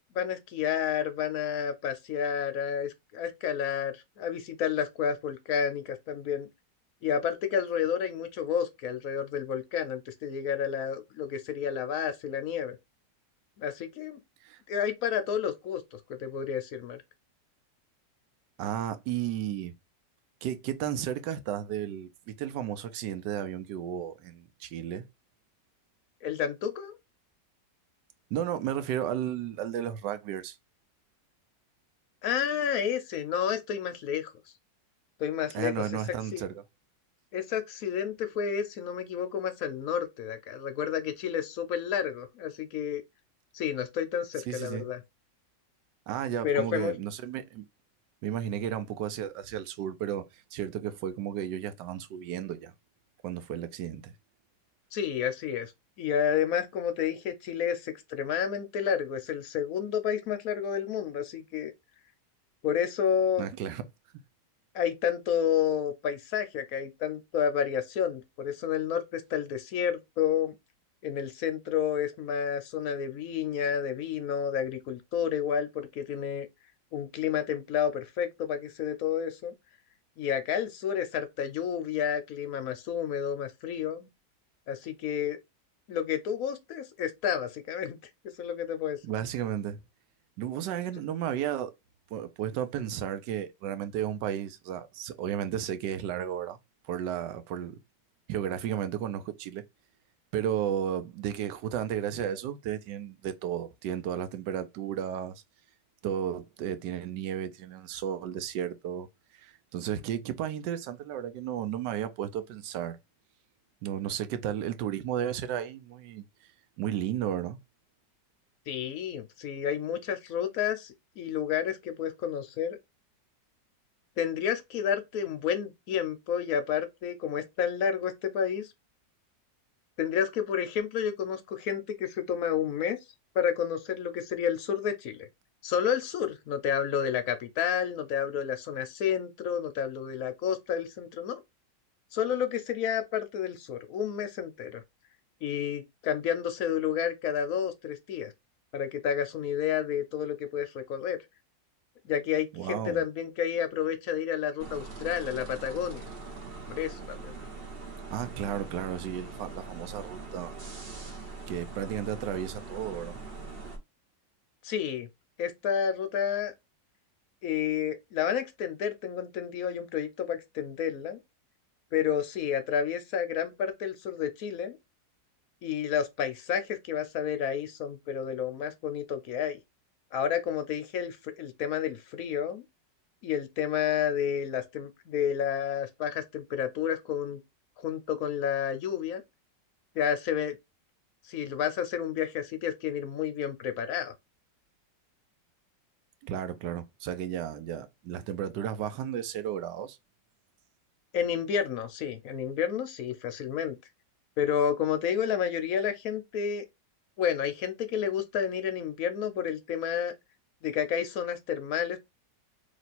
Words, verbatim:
Van a esquiar, van a pasear, a, es- a escalar, a visitar las cuevas volcánicas también. Y aparte que alrededor hay mucho bosque, alrededor del volcán, antes de llegar a la, lo que sería la base, la nieve. Así que hay para todos los gustos, que te podría decir, Mark. Ah, ¿y qué, qué tan cerca estás del... ¿Viste el famoso accidente de avión que hubo en Chile? ¿El Dantuco? No, no, me refiero al, al de los rugbyers. Ah, ese, no, estoy más lejos. Estoy más Ah, no, lejos. no es Ese, tan acci- cerca. ese accidente fue, si no me equivoco, más al norte de acá. Recuerda que Chile es súper largo, así que sí, no estoy tan Sí, cerca, sí, la sí. verdad. Ah, ya, Pero como fue que, muy... no sé, me, me imaginé que era un poco hacia, hacia el sur, pero cierto que fue como que ellos ya estaban subiendo ya cuando fue el accidente. Sí, así es. Y además, como te dije, Chile es extremadamente largo. Es el segundo país más largo del mundo, así que por Ah, eso claro. hay tanto paisaje acá, hay tanta variación. Por eso en el norte está el desierto, en el centro es más zona de viña, de vino, de agricultura igual, porque tiene un clima templado perfecto para que se dé todo eso. Y acá al sur es harta lluvia, clima más húmedo, más frío. Así que lo que tú gustes está, básicamente. Eso es lo que te puedo decir. Básicamente. No, vos sabés que no me había pu- puesto a pensar que realmente es un país, o sea, s- obviamente sé que es largo, ¿verdad? Por la, por el- geográficamente conozco Chile, pero de que justamente gracias a eso ustedes tienen de todo, tienen todas las temperaturas, todo, eh, tienen nieve, tienen sol, desierto. Entonces, qué, qué país interesante, la verdad que no, no me había puesto a pensar. No, no sé qué tal, el turismo debe ser ahí muy, muy lindo, ¿verdad? Sí, sí, hay muchas rutas y lugares que puedes conocer. Tendrías que darte un buen tiempo y aparte, como es tan largo este país, tendrías que, por ejemplo, yo conozco gente que se toma un mes para conocer lo que sería el sur de Chile. Solo el sur, no te hablo de la capital, no te hablo de la zona centro, no te hablo de la costa del centro, no. Solo lo que sería parte del sur, un mes entero. Y cambiándose de lugar cada dos, tres días, para que te hagas una idea de todo lo que puedes recorrer. Ya que hay gente Wow. también que ahí aprovecha de ir a la ruta austral, a la Patagonia. Por eso también. Ah, claro, claro, sí, el fa- la famosa ruta que prácticamente atraviesa todo, ¿verdad? Sí, esta ruta eh, la van a extender, tengo entendido, hay un proyecto para extenderla, pero sí, atraviesa gran parte del sur de Chile y los paisajes que vas a ver ahí son pero de lo más bonito que hay. Ahora, como te dije, el, fr- el tema del frío y el tema de las, tem- de las bajas temperaturas con, junto con la lluvia, ya se ve, si vas a hacer un viaje así, tienes que ir muy bien preparado. Claro, claro. O sea que ya, ya, las temperaturas bajan de cero grados. En invierno, sí, en invierno sí, fácilmente. Pero como te digo, la mayoría de la gente, bueno, hay gente que le gusta venir en invierno por el tema de que acá hay zonas termales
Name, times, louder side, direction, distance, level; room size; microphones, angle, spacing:
voice 1, 0.1-6.5 7.0-12.8 13.6-14.2 14.7-17.0 26.2-26.9 32.2-34.3 35.2-35.7 36.3-36.4 37.3-43.0 43.5-45.0 46.4-46.9 54.9-55.7 56.0-61.7 62.6-63.5 64.7-70.5 71.0-76.5 76.9-79.5 80.2-84.1 84.7-85.4 85.9-88.0 88.4-89.0 118.7-122.8 124.2-128.7 130.0-133.0 133.3-135.3 135.6-141.4 142.1-144.8 145.4-148.3 148.7-151.2 152.0-156.0 156.7-157.3 164.6-165.1 165.4-166.5 167.4-171.2 171.9-174.8 175.6-179.6 180.1-182.6 183.2-187.4 187.8-189.2 189.9-190.6 191.3-194.1 201.1-203.8 204.4-206.6 207.2-210.1 210.6-212.0, left 8 dB, 60° left, 1.0 m, -30 dB
voice 2, 18.6-19.7 20.4-25.1 28.3-30.6 35.5-36.6 44.5-44.9 46.1-47.6 48.2-52.7 53.2-54.1 63.4-63.8 89.0-89.8 90.4-91.7 92.1-96.6 96.8-97.8 98.3-99.6 100.3-105.3 106.0-109.1 109.3-113.0 113.8-116.2 116.8-117.6 152.5-153.0 158.1-160.6 161.5-163.2 196.2-200.0, right 10 dB, 75° right, 1.2 m, -33 dB
sound 1, 154.6-163.8, right 3 dB, 40° right, 1.0 m, -42 dB
3.2 x 3.0 x 4.1 m
omnidirectional pair, 1.9 m